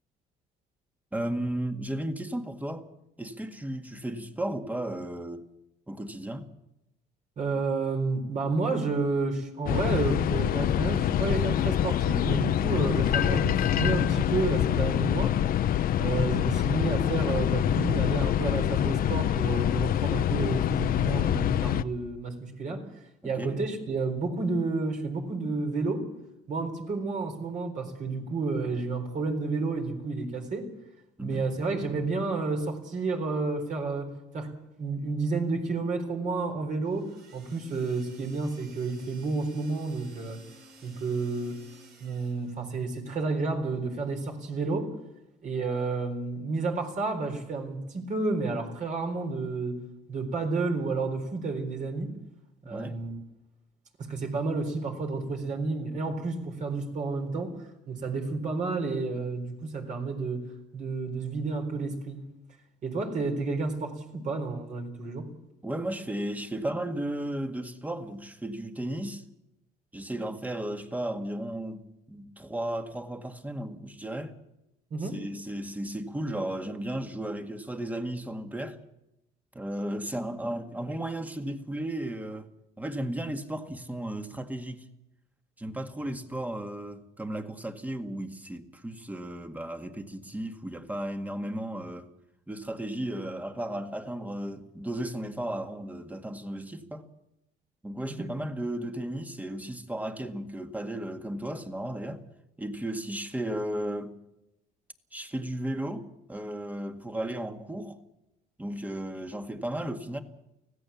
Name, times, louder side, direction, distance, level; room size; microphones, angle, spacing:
voice 1, 1.1-2.9 3.2-5.4 5.9-6.5 23.2-23.6 31.2-31.5 52.7-53.0 65.6-69.2 69.9-74.3 75.0-78.8 79.5-82.5 82.8-84.9 85.6-92.1 92.5-97.1 97.8-102.2 102.6-104.2 105.1-108.0 108.6-110.2, right 1 dB, 10° right, 1.9 m, -34 dB
voice 2, 7.4-15.4 16.0-22.8 23.2-26.1 26.5-30.7 31.2-34.5 34.8-40.4 40.8-41.6 42.0-44.9 45.4-49.8 50.1-52.1 52.7-53.1 54.0-57.6 57.9-60.4 60.7-62.2 62.8-65.3 74.9-75.2, right 3 dB, 50° right, 4.2 m, -31 dB
sound 1, 9.7-21.8, left 11 dB, 60° left, 0.9 m, -25 dB
sound 2, 36.8-42.7, right 2 dB, 70° right, 6.0 m, -54 dB
25.0 x 16.5 x 7.2 m
cardioid pair, 110°, 17 cm